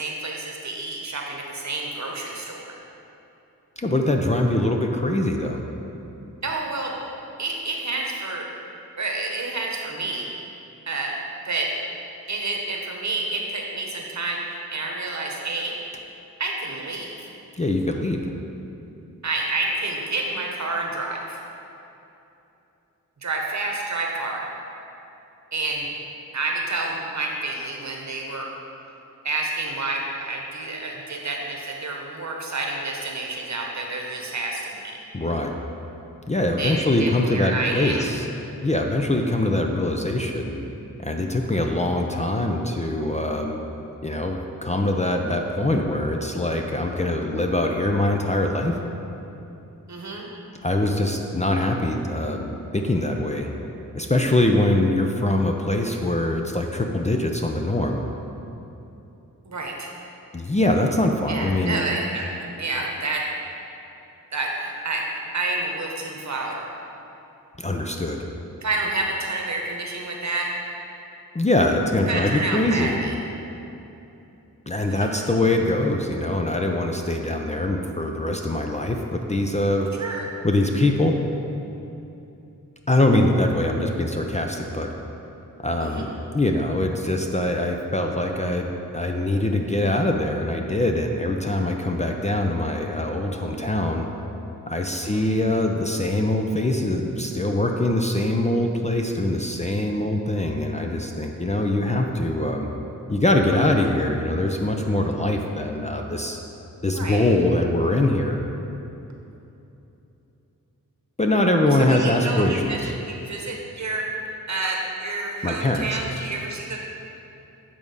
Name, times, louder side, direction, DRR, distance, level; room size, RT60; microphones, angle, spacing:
voice 1, 0.0-2.7 6.4-6.9 7.4-8.4 9.0-10.3 10.9-11.1 11.4-11.7 12.3-15.8 16.4-17.3 19.2-21.4 23.2-24.4 25.5-25.9 26.3-28.5 29.2-35.0 36.6-38.1 49.9-50.2 59.4-59.9 61.3-62.3 62.6-63.3 64.3-66.6 68.6-70.5 72.1-73.2 74.9-75.1 80.0-80.3 85.8-86.0 95.0-95.2 106.9-107.2 111.8-112.8 113.1-114.1 114.5-116.8, right 2 dB, 55° right, 0 dB, 1.1 m, -29 dB
voice 2, 3.8-5.7 17.6-18.2 35.1-35.5 36.3-38.3 38.6-40.6 41.0-43.6 44.0-48.8 50.6-53.5 53.9-58.0 60.3-61.8 67.6-68.3 71.3-73.0 74.7-79.9 80.4-81.2 82.9-84.9 85.6-94.1 94.7-102.7 103.1-106.4 106.8-108.4 111.2-112.9 115.4-115.9, left 1 dB, 20° left, 2 dB, 0.5 m, -23 dB
8.5 x 3.5 x 5.3 m, 2.9 s
cardioid pair, 60°, 35 cm